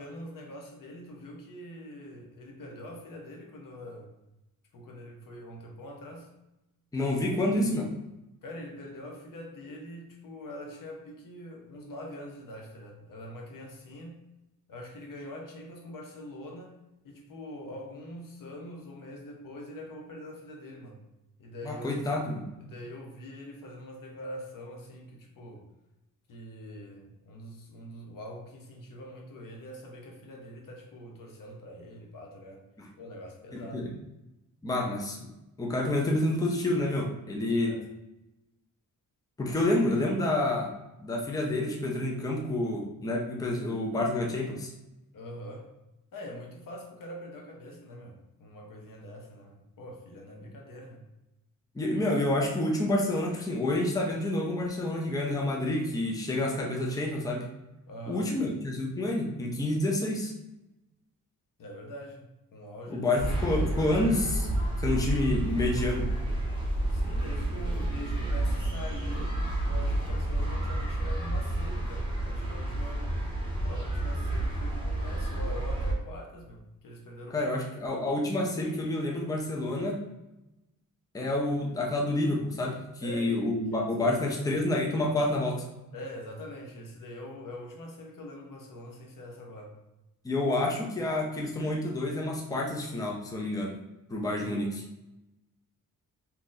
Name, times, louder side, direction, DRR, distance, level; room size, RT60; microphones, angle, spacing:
voice 1, 0.0-4.2 4.7-6.3 8.4-14.2 14.7-16.8 17.0-21.0 21.4-22.0 22.6-25.7 26.3-32.7 33.0-33.9 37.7-37.8 45.1-45.7 46.1-51.0 57.9-58.3 61.6-62.3 62.5-63.1 63.6-64.7 66.9-73.1 73.6-77.6 83.0-84.5 85.9-89.8 94.2-94.8, equal, 70° left, 1 dB, 0.9 m, -44 dB
voice 2, 6.9-7.9 21.6-22.5 32.8-32.9 33.7-33.9 34.6-35.2 35.6-37.8 39.4-40.7 41.0-44.7 51.7-57.5 58.1-60.3 62.9-64.5 64.8-66.1 77.3-80.0 81.1-85.6 90.2-93.8 94.1-94.8, left 1 dB, 10° left, -1 dB, 0.5 m, -28 dB
school break noise outdoor, 63.2-75.9, right 1 dB, 15° right, 0.9 m, -30 dB
2.8 x 2.5 x 3.8 m, 0.95 s
wide cardioid pair, 115°, 34 cm